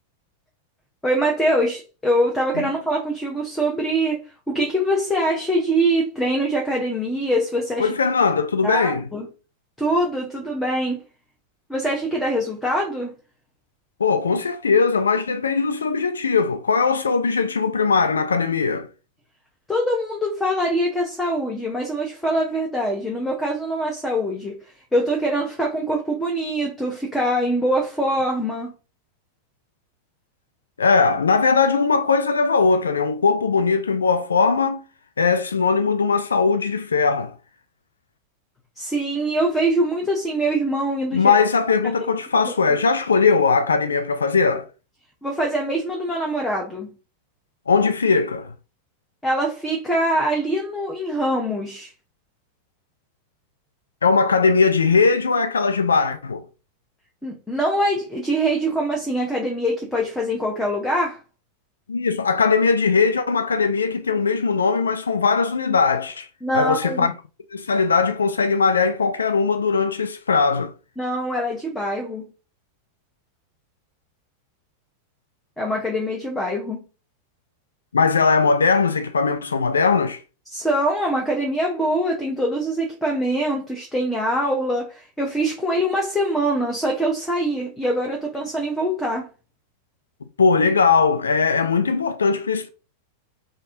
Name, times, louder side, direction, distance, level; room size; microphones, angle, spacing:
voice 1, 1.0-7.9 8.6-9.3 9.8-11.0 11.7-13.1 19.7-28.7 38.8-41.4 42.4-42.8 45.2-46.9 49.2-51.9 57.2-61.2 66.4-67.1 71.0-72.2 75.6-76.9 80.5-89.3, right 1 dB, 10° left, 0.8 m, -23 dB
voice 2, 7.8-9.0 14.0-18.9 30.8-34.8 35.2-37.3 41.1-44.7 47.7-48.5 54.0-56.4 61.9-66.3 66.5-67.1 67.5-70.7 77.9-80.2 90.4-92.7, left 5 dB, 70° left, 0.4 m, -19 dB
3.5 x 2.6 x 3.7 m
figure-of-eight pair, 90°, 0 cm